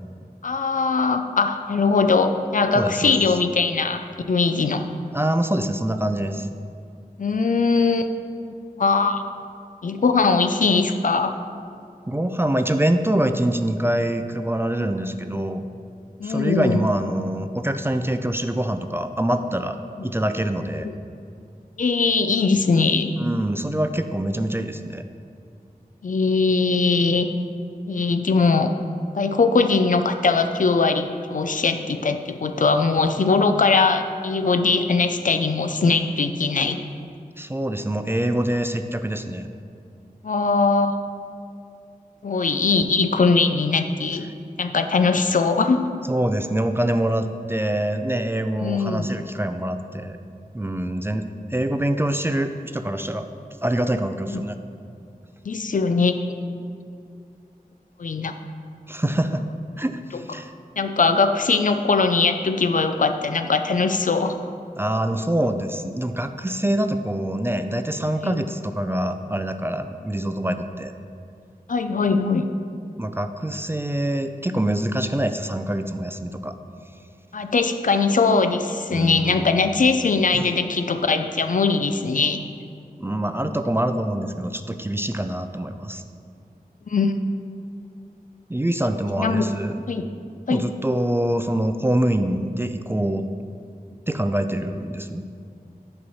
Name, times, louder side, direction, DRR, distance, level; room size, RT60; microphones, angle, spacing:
voice 1, 0.4-4.0 4.3-4.8 7.2-8.1 8.8-9.2 9.8-11.3 16.2-16.9 21.8-23.1 26.0-27.3 27.9-28.7 29.1-36.8 40.2-40.9 42.2-44.3 44.6-45.8 48.6-49.1 54.3-54.4 55.4-56.1 58.0-58.3 60.8-64.3 68.2-68.4 71.7-72.5 77.3-82.4 86.9-87.1 89.2-89.5 89.9-90.0 90.5-90.6, left 4 dB, 60° left, 8 dB, 0.4 m, -21 dB
voice 2, 2.7-3.4 5.1-6.5 12.1-15.6 16.2-19.8 20.0-20.9 23.2-25.0 37.4-39.5 46.1-50.2 50.5-51.2 51.5-53.3 53.6-54.6 58.9-59.4 59.8-60.5 64.8-70.9 73.0-76.5 78.9-79.7 80.3-80.5 83.0-86.0 88.5-89.8 90.5-93.2 94.1-95.2, right 1 dB, 15° right, 8 dB, 0.3 m, -25 dB
8.5 x 3.1 x 5.6 m, 2.4 s
wide cardioid pair, 60°, 15 cm